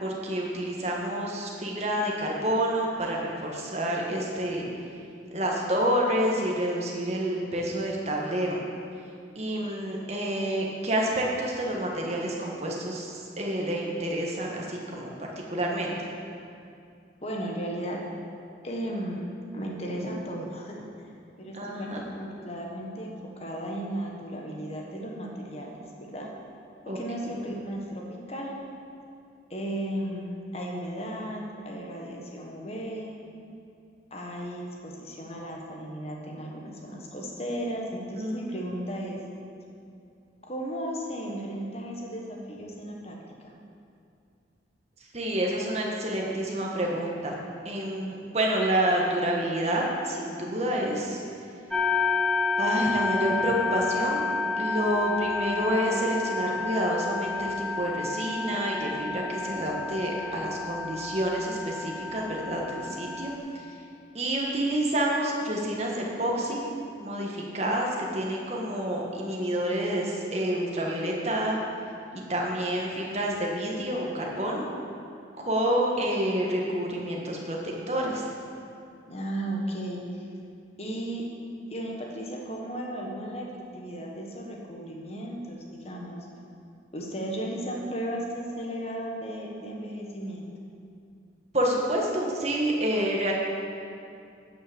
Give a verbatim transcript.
porque utilizamos fibra de carbono para reforzar este, las torres y reducir el peso del tablero. ¿Y eh, qué aspectos de los materiales compuestos eh, le interesan así como particularmente? Bueno, en realidad eh, me interesan todos. Pero estoy particularmente enfocada en la durabilidad de los materiales, ¿verdad? Porque okay. Nuestro clima es tropical, eh, hay humedad, hay radiación U V, hay exposición a la salinidad en algunas zonas costeras. Entonces mi pregunta es, ¿cómo se enfrentan esos desafíos en la práctica? Sí, esa es una excelentísima pregunta. Eh, bueno, la durabilidad sin duda es ay, la mayor preocupación. Lo primero es seleccionar cuidadosamente el tipo de resina y de fibra que se adapte a las condiciones específicas, ¿verdad?, del sitio. Y utilizamos resinas epoxi modificadas que tienen como inhibidores eh, ultravioleta y también fibras de vidrio o carbón con eh, recubrimientos protectores. Ah, ok. Y, y doña Patricia, ¿cómo evalúan la efectividad de esos recubrimientos, digamos? ¿Ustedes realizan pruebas aceleradas de, de envejecimiento? Por supuesto, sí. Eh,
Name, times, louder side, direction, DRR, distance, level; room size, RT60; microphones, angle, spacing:
voice 1, 0.0-4.6 5.3-8.6 9.3-15.1 15.5-15.9 21.5-22.0 26.9-27.3 38.2-38.6 45.1-47.3 47.6-51.2 52.6-54.2 54.6-63.3 64.1-66.6 67.0-71.6 72.1-74.7 75.4-78.2 91.5-93.3, right 1 dB, 35° right, -2 dB, 1.5 m, -28 dB
voice 2, 17.2-18.0 18.6-19.2 19.5-20.8 21.4-25.7 26.0-26.3 26.8-28.0 28.3-28.6 29.5-33.2 34.1-39.2 40.4-43.2 43.4-43.5 79.1-80.2 80.8-81.2 81.7-83.5 83.7-86.3 86.9-90.5, right 1 dB, 35° left, -1 dB, 1.4 m, -35 dB
sound 1, 51.7-63.4, left 3 dB, 5° left, 0.5 m, -30 dB
10.5 x 6.0 x 6.9 m, 2.5 s
head